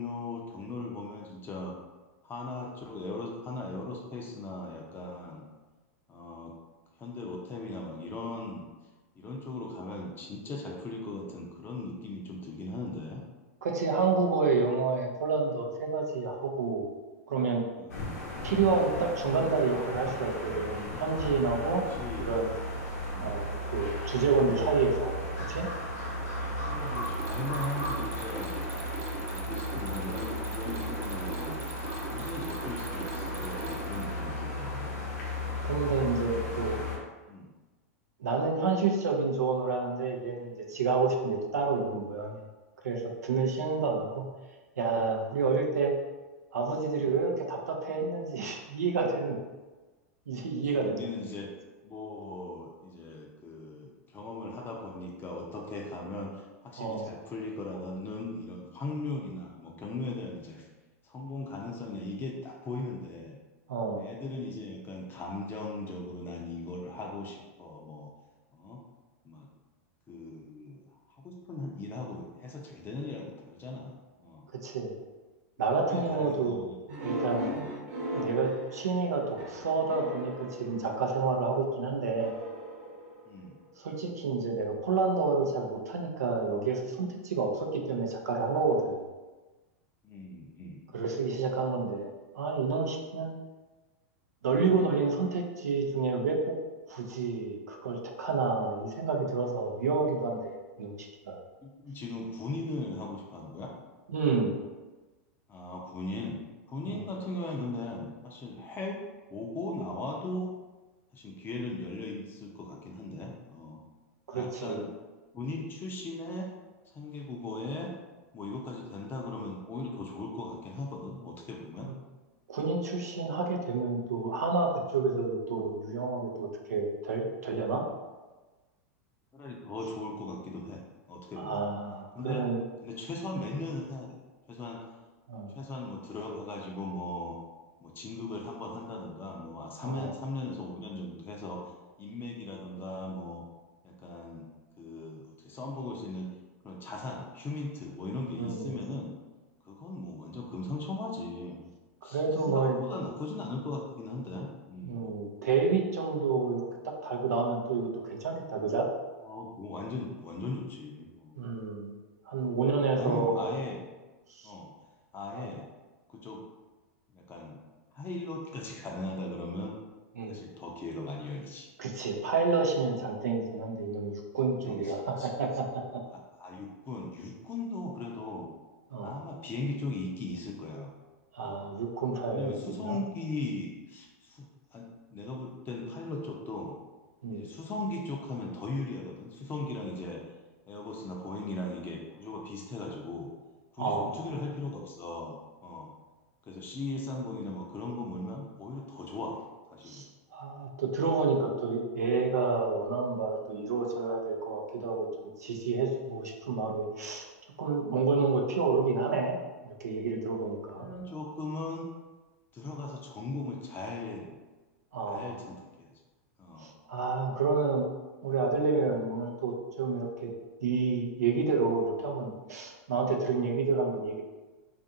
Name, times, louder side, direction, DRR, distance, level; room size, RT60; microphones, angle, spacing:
voice 1, 0.0-1.7 2.2-5.4 6.1-6.6 7.0-8.6 9.2-13.2 17.7-18.1 21.6-22.4 23.0-23.4 26.6-28.6 29.3-34.9 37.3-37.5 47.0-47.1 50.6-51.5 51.8-60.7 61.0-63.4 64.0-68.1 68.5-68.8 69.2-69.5 70.1-70.8 71.2-74.5 75.7-76.7 77.5-77.7 83.3-83.6 90.0-90.8 94.6-94.7 101.6-103.7 105.5-106.3 106.7-109.0 109.3-110.5 111.1-113.8 114.3-114.9 115.3-116.5 116.9-117.9 118.3-121.9 129.3-130.8 131.1-131.7 132.1-132.5 132.8-134.1 134.5-134.8 135.5-137.4 137.8-141.6 142.0-143.4 143.8-144.5 144.8-146.3 146.6-149.1 149.7-151.7 152.0-155.1 159.2-161.4 162.8-163.8 164.4-164.7 165.1-165.6 166.1-166.5 167.1-167.6 167.9-169.8 170.3-171.7 174.6-175.3 176.4-178.5 179.0-180.9 181.4-181.6 182.3-184.5 184.7-186.8 187.3-190.2 190.7-193.3 193.7-195.4 195.6-195.9 196.4-199.4 199.7-200.1 210.7-211.9 212.5-214.4 215.1-215.9 216.4-216.7, left 2 dB, 25° left, 0 dB, 0.6 m, -38 dB
voice 2, 13.6-16.9 17.3-17.7 18.4-21.8 22.2-22.5 23.2-25.7 35.6-36.8 38.2-42.4 42.8-44.3 44.8-45.9 46.5-49.4 50.3-51.1 56.8-57.1 63.7-64.1 74.6-74.9 75.6-76.6 77.0-77.5 78.1-82.3 83.8-89.0 90.9-92.1 92.3-93.3 94.4-96.5 96.9-101.4 104.1-104.6 106.9-107.0 114.3-114.8 121.8-121.9 122.5-127.8 131.4-132.6 135.3-135.5 139.8-140.1 148.4-148.7 152.1-152.8 154.8-158.9 161.4-162.0 162.3-163.5 164.4-164.5 165.3-165.5 170.2-170.4 171.8-175.8 178.9-179.1 181.3-183.0 187.2-187.4 193.8-194.2 199.8-200.0 200.3-205.1 205.4-207.2 207.6-209.4 209.8-210.9 214.9-215.4 216.6-217.9 218.2-220.3 220.6-224.2, right 4 dB, 90° right, 1 dB, 0.5 m, -29 dB
sound 1, 17.9-37.0, left 1 dB, 85° left, 0.7 m, -35 dB
Mechanisms, 26.8-34.2, right 2 dB, 30° right, 0.4 m, -42 dB
sound 2, 76.9-81.4 82.2-83.7, right 1 dB, 60° right, 1.0 m, -38 dB
2.5 x 2.5 x 2.6 m, 1.2 s
hypercardioid pair, 110°, 8 cm